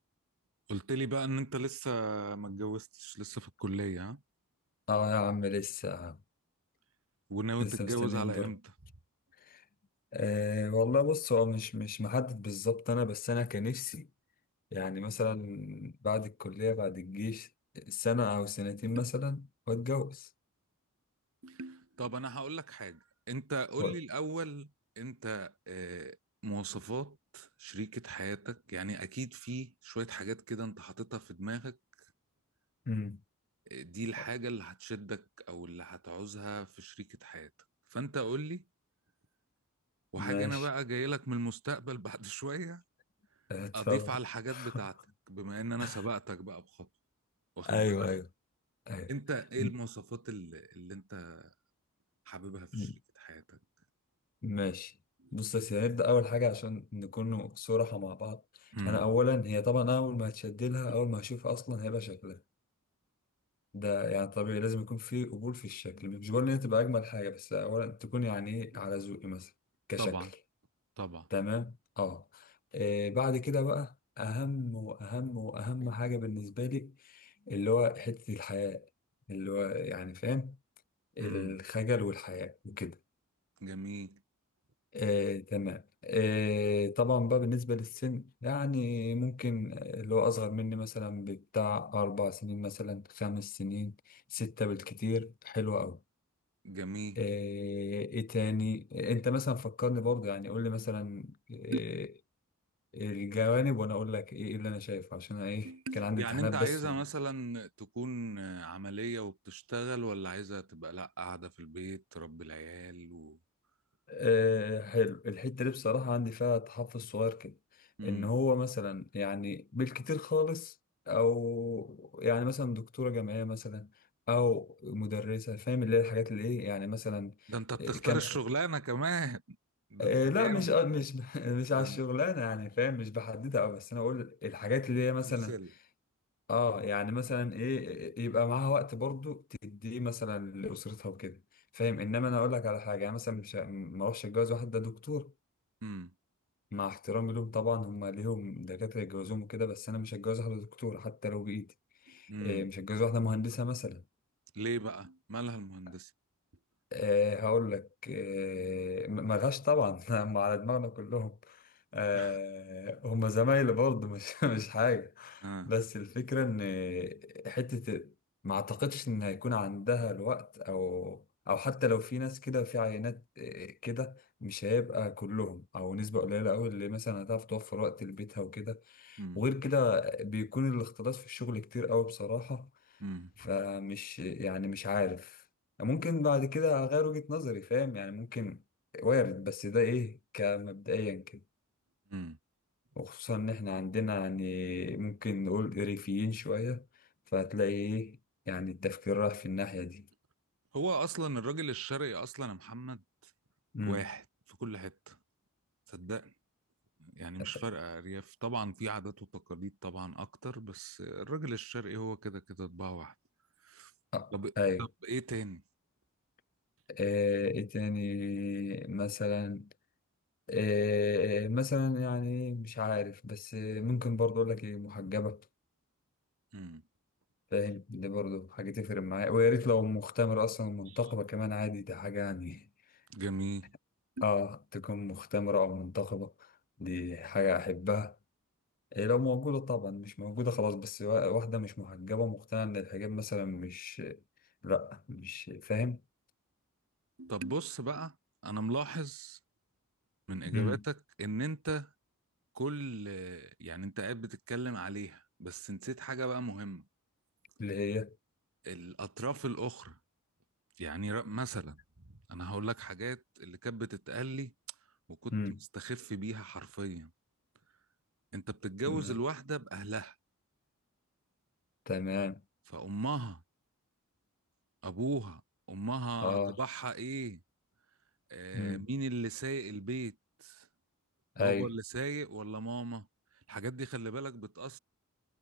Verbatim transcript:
قلت لي بقى ان انت لسه ما اتجوزتش، لسه في الكلية ها؟ اه يا عم لسه وناوي لسه تتجوز مستنيين على برضه. امتى؟ أه والله بص، هو مش مش محدد بالظبط انا، بس انا كان نفسي يعني مثلا بعد الكلية بعد الجيش سنة او سنتين مثلا واتجوز. طب انا هقول لك حاجة. انت قول لي و- الاول. انت آه، مواصفات شريكة حياتك، يعني اكيد في شوية حاجات كده انت حاططها في دماغك. مم. آه، دي الحاجة اللي هتشدك او اللي هتعوزها في شريكة حياتك، فانت قول لي. وحاجة انا ماشي. بقى جاي لك من المستقبل بعد شوية، اضيف على اتفضل. الحاجات بتاعتك بما ان انا سبقتك بقى بخطوة. واخد ايوه بالك؟ ايوه ايوه. انت ايه م- المواصفات اللي, اللي انت حاببها في م- شريكة حياتك؟ ماشي. بص يا سيدي، نبدأ أول حاجة عشان نكون صراحة مع بعض. أنا امم أولا هي طبعا أول ما هتشد لها، أول ما هشوفها أصلا هيبقى شكلها ده يعني طبيعي، لازم يكون في قبول في الشكل. مش بقول ان هي تبقى اجمل حاجه، بس اولا تكون يعني ايه على ذوقي مثلا كشكل. طبعا. طبعا. تمام اه. آه، بعد كده بقى اهم واهم واهم حاجه بالنسبه لي اللي هو حته الحياء، اللي هو يعني فاهم، امم الخجل والحياء وكده. جميل. آه تمام. آه طبعا بقى بالنسبه للسن يعني ممكن اللي هو اصغر مني مثلا بتاع اربع سنين مثلا، خمس سنين، ستة بالكتير، حلو قوي. جميل. ايه إيه تاني؟ انت مثلا فكرني برضه، يعني قول لي مثلا إيه الجوانب وانا اقول لك ايه اللي انا شايفه، عشان انا ايه كان عندي يعني امتحانات انت بس. عايزها مثلا تكون عملية وبتشتغل، ولا عايزها تبقى لا قاعدة في البيت تربي العيال و... إيه حلو الحته دي بصراحه عندي فيها تحفظ صغير كده. ان امم هو مثلا يعني بالكتير خالص، او يعني مثلا دكتوره جامعيه مثلا، او مدرسه، فاهم اللي هي الحاجات اللي ايه يعني مثلا. ده انت إيه بتختار كام. الشغلانة كمان؟ ده انت إيه لا مش جامد. مش مش على ده انت الشغلانه يعني فاهم، مش بحددها أوي، بس انا اقول الحاجات اللي هي مثلا. امثلة. اه يعني مثلا ايه يبقى معاها وقت برضو تديه مثلا لاسرتها وكده، فاهم. انما انا اقول لك على حاجه، يعني مثلا مش ه- ما اروحش اتجوز واحد ده دكتور، امم مع احترامي لهم طبعا، هم ليهم دكاتره يتجوزوهم وكده، بس انا مش هتجوز واحده دكتور حتى لو بايدي. إيه امم مش هتجوز واحده مهندسه مثلا. ليه بقى مالها المهندسة؟ إيه هقول لك إيه م- ملهاش طبعا هم على دماغنا كلهم. آه هم زمايلي برضه مش مش حاجة. اه. بس الفكرة ان حتة ما اعتقدش ان هيكون عندها الوقت، او او حتى لو في ناس كده في عينات آه، كده مش هيبقى كلهم، او نسبة قليلة قوي اللي مثلا هتعرف توفر وقت لبيتها وكده. امم وغير كده بيكون الاختلاط في الشغل كتير قوي بصراحة. امم فمش يعني مش عارف، ممكن بعد كده اغير وجهة نظري فاهم، يعني ممكن وارد، بس ده ايه كمبدئيا كده. امم وخصوصا ان احنا عندنا يعني ممكن نقول ريفيين شوية، فهتلاقي ايه يعني التفكير رايح في الناحية دي. هو اصلا الراجل الشرقي اصلا يا محمد امم. واحد في كل حتة، صدقني. يعني مش فارقة أرياف، طبعا في عادات وتقاليد طبعا أكتر، بس الراجل الشرقي هو كده كده طباع واحد. آه، طب طب ايوه. إيه تاني؟ آه، ايه تاني مثلا؟ آه، مثلا يعني مش عارف، بس ممكن برضه اقول لك ايه محجبة، مم. فاهم. دي برضه حاجة تفرق معايا، ويا ريت لو مختمرة أصلا منتقبة كمان عادي، دي حاجة يعني. جميل. اه تكون مختمرة أو منتقبة، دي حاجة أحبها. إيه لو موجودة طبعا، مش موجودة خلاص، بس وا- واحدة مش محجبة مقتنعة إن الحجاب مثلا مش، لأ مش فاهم. طب بص بقى، أنا ملاحظ من مم. إجاباتك إن أنت كل يعني أنت قاعد بتتكلم عليها بس نسيت حاجة بقى مهمة. اللي هي. الأطراف الأخرى. يعني ر- مثلا أنا هقول لك حاجات اللي كانت بتتقال لي وكنت مم. مستخف بيها حرفيا. أنت بتتجوز تمام. الواحدة بأهلها، تمام. فأمها، ابوها، امها اه. طباعها ايه، آه مم. مين اللي سايق البيت، بابا أيوه. اللي سايق ولا ماما. الحاجات دي خلي بالك بتأثر.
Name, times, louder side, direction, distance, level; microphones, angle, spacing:
voice 1, 0.7-4.2 7.3-8.6 18.9-19.0 21.4-23.0 23.3-24.7 25.0-26.2 26.4-31.8 33.7-37.5 37.9-38.6 40.1-42.8 43.7-45.0 45.3-46.9 47.6-47.9 49.1-51.5 52.3-52.9 53.2-53.6 58.7-59.0 70.0-70.3 71.0-71.3 81.2-81.6 83.6-84.2 96.6-97.2 105.6-113.4 118.0-118.3 127.5-129.6 129.9-130.7 131.8-132.0 135.3-135.7 145.8-146.1 152.3-152.7 154.5-156.1 162.1-162.3 165.4-165.7 179.2-179.4 183.0-183.3 192.1-192.4 200.7-203.0 203.8-204.2 204.6-205.2 205.9-206.3 207.0-213.1 213.7-213.9 214.3-214.5 214.8-215.6 226.5-226.8 233.1-233.7 247.2-248.2 248.4-249.4 250.3-251.9 252.6-256.8 258.6-260.0 260.8-261.8 262.3-264.5 265.2-265.3 265.7-267.1 268.3-270.1 272.7-273.4 274.8-275.4 275.7-277.4 278.3-280.7 281.4-283.1 283.5-284.8, right 3 dB, 70° right, 1.9 m, -37 dB
voice 2, 4.9-6.2 7.6-8.5 9.5-9.6 10.1-14.1 14.7-17.5 17.7-20.3 23.8-24.0 32.9-33.2 40.2-40.7 43.5-44.1 44.5-44.7 45.8-46.0 47.7-48.3 48.9-49.1 49.6-49.7 52.7-53.0 54.4-54.9 55.3-58.4 58.8-62.4 63.7-69.5 69.9-70.2 71.3-78.9 79.3-80.6 81.2-83.0 84.9-96.0 97.2-102.1 102.9-106.9 114.1-117.5 118.0-120.7 121.1-123.9 124.3-127.3 127.8-128.3 130.0-135.5 136.5-141.4 141.7-145.3 146.7-151.7 152.1-154.0 156.9-161.6 161.9-168.1 168.4-182.7 183.4-185.4 185.8-188.6 188.9-191.2 193.0-196.8 197.3-198.2 198.5-200.0 203.7-204.1 207.4-207.5 214.1-214.9 216.9-219.7 220.5-225.4 227.5-232.6 234.2-236.3 236.8-238.2 238.9-244.2 244.6-246.0 250.5-250.8 257.6-258.1 265.3-265.6 268.9-269.1 271.9-272.4 276.2-276.6 278.5-278.8 281.4-281.7, left 4 dB, 40° left, 0.6 m, -32 dB
head